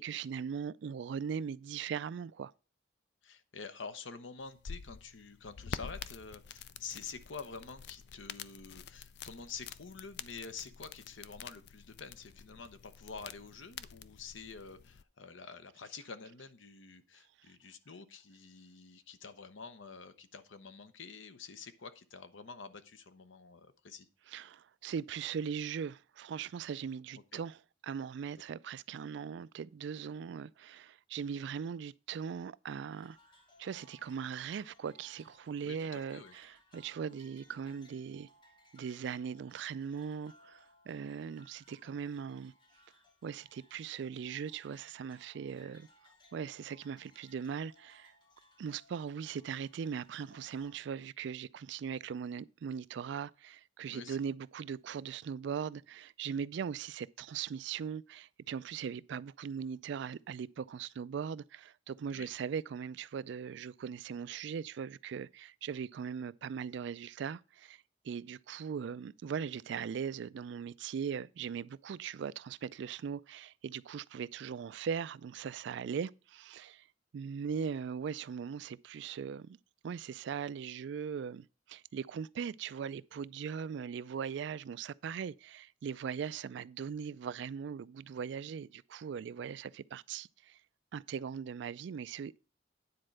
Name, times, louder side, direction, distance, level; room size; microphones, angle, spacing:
voice 1, 0.0-2.5 24.3-27.6 27.8-33.2 33.6-38.3 38.7-42.5 43.2-45.9 46.3-48.1 48.6-76.9 77.1-79.6 79.8-90.6 90.9-92.4, right 7 dB, 65° right, 0.3 m, -40 dB
voice 2, 3.2-24.1 27.3-27.4 35.6-36.3 53.9-54.2 62.1-62.3, left 5 dB, 80° left, 0.9 m, -48 dB
sound 1, 4.4-15.0, left 7 dB, 60° left, 0.4 m, -48 dB
sound 2, 32.9-50.8, left 1 dB, 25° left, 1.5 m, -64 dB
9.6 x 4.4 x 6.4 m
head